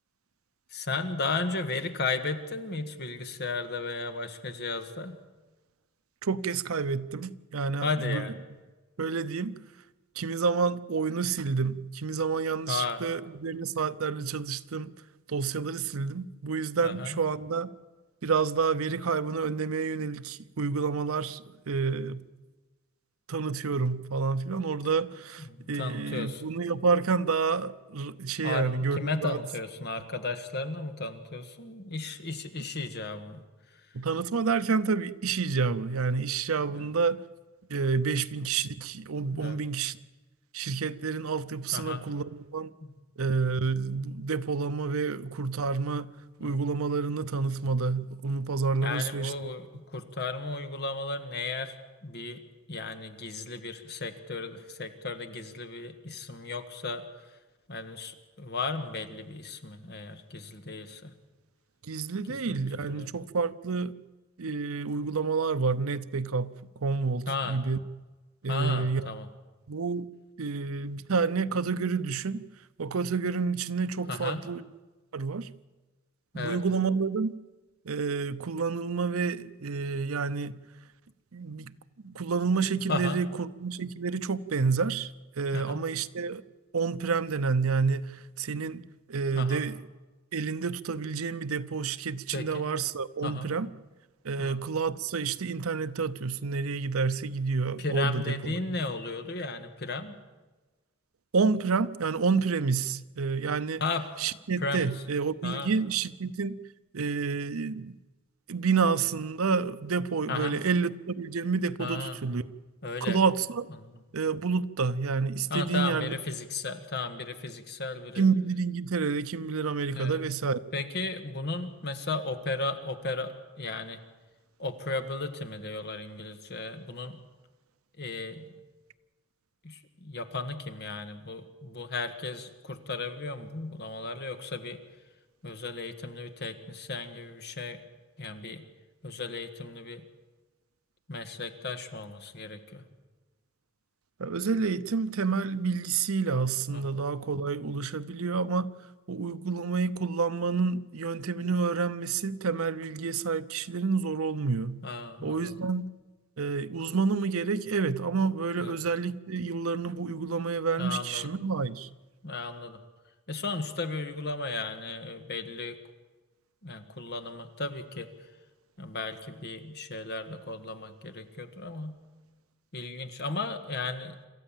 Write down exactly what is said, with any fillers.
Sen daha önce veri kaybettin mi hiç bilgisayarda veya başka cihazda? Çok kez kaybettim. Yani Hadi bö- ya. böyle diyeyim. Kimi zaman oyunu sildim. Kimi zaman yanlışlıkla Aa. üzerine saatlerce çalıştığım dosyaları sildim. Bu yüzden Aha. şu anda biraz daha veri kaybını önlemeye yönelik uygulamalar e, tanıtıyorum falan filan. Orada e, Tanıtıyorsun. bunu yaparken daha r- şey yani Ar gönlüm kime rahat. tanıtıyorsun? Arkadaşlarına mı tanıtıyorsun? İş, iş, iş icabı mı? Tanıtma derken tabii iş icabı. Yani iş icabında e, beş bin kişilik, on Evet. bin kişilik şirketlerin altyapısına Aha. kullanılan e, depolama ve kurtarma uygulamalarını tanıtmada, onu pazarlama Yani süreçleri. bu kurtarma uygulamaların eğer bir yani gizli bir sektör sektörde gizli bir isim yoksa yani s- var mı belli bir ismi eğer gizli değilse? Gizli Gizli değil. Yani tutuluyor. çok farklı e, uygulamalar var. NetBackup, Commvault Ha. gibi. E, Ha, ya- tamam. bu e, bir tane kategori düşün. O kategorinin içinde çok Aha. farklı uygulamalar var. Bu Evet. uygulamaların e, kullanılma ve e, yani bir kullanılma Aha. şekilleri, kurulma şekilleri çok benzer. E, Aha. Ama işte on-prem denen yani senin e, Aha. de elinde tutabileceğin bir depo şirket içinde Peki. varsa Aha. on-prem, e, Aha. cloud'sa işte internette atıyorsun. Nereye giderse gidiyor. Orada Prem dediğin depolanıyor. ne oluyordu yani prem? On-prem yani on-premise e, yani Ha, şirkette premise. e, o bilgi Ha. şirketin e, binasında depo Aha. böyle elle tutabileceğin bir depoda Ha. tutuluyor. Öyle. Cloud'sa Anladım. e, bulutta yani Ha, istediğin tamam, yerde biri fiziksel. Tamam, biri fiziksel biri. kim bilir İngiltere'de kim bilir Amerika'da Evet. vesaire. Peki bunun mesela opera opera yani operability mi diyorlar İngilizce? Bunun e, yapanı kim yani? Bu bu herkes kurtarabiliyor mu bu uygulamalarla yoksa bir özel eğitimli bir teknisyen gibi bir şey yani bir özel eğitimli bir meslektaş mı olması gerekiyor? Ya özel eğitim temel bilgisiyle Hı aslında hı. daha kolay ulaşabiliyor ama o uygulamayı kullanmanın yöntemini öğrenmesi temel bilgiye sahip kişilerin zor olmuyor. Ha, O anladım. yüzden e, uzmanı mı gerek? Evet ama böyle Evet. özellikle yıllarını bu uygulamaya Ha, vermiş kişi mi? anladım. Hayır. Ha, anladım. E sonuçta bir uygulama yani e, belli yani kullanımı tabii ki ya belki bir şeyler de kodlamak gerekiyordur ama ilginç ama yani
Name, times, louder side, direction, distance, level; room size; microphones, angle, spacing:
voice 1, 0.7-5.2 7.8-8.3 12.7-13.0 16.8-17.2 25.5-26.5 28.4-28.7 29.0-33.4 36.7-36.9 39.3-39.6 41.7-42.0 42.8-42.9 46.4-46.6 48.8-51.8 52.0-52.4 52.7-57.0 57.7-61.1 62.3-62.6 62.9-63.1 67.3-67.6 68.5-69.3 74.1-74.4 76.3-76.6 82.9-83.2 85.5-85.8 89.3-89.6 92.3-92.6 93.2-93.5 94.4-94.6 97.8-100.2 103.8-104.1 104.6-104.9 105.4-105.7 110.3-110.6 111.8-112.2 112.8-113.2 113.9-114.0 115.5-118.2 119.9-120.2 120.7-124.0 124.6-127.2 128.0-128.6 129.6-134.8 135.4-137.8 138.2-138.7 139.0-140.0 141.1-142.8 146.7-147.0 154.8-155.6 158.6-158.8 160.8-161.3 162.2-162.8 163.3-165.8 166.6-168.1 168.8-172.0 172.7-174.2, left 3 dB, 50° left, 1.6 m, -35 dB
voice 2, 6.2-8.2 9.0-9.6 10.2-14.9 15.3-17.7 18.2-22.3 23.3-29.4 33.9-37.2 37.7-40.0 40.5-42.7 43.2-46.1 46.4-49.5 61.8-63.9 64.4-67.8 68.4-69.1 69.7-70.1 70.4-72.4 72.8-74.6 75.1-75.5 76.3-77.3 77.8-80.6 81.3-81.7 82.0-86.4 86.7-89.8 90.3-93.7 94.2-98.8 101.3-103.8 104.2-106.5 106.9-107.9 108.5-112.5 113.0-113.7 114.1-116.2 118.2-120.6 144.2-148.7 149.1-154.8 155.2-155.9 156.4-161.9, right 5 dB, 85° right, 0.7 m, -29 dB
27.0 x 13.5 x 7.4 m
head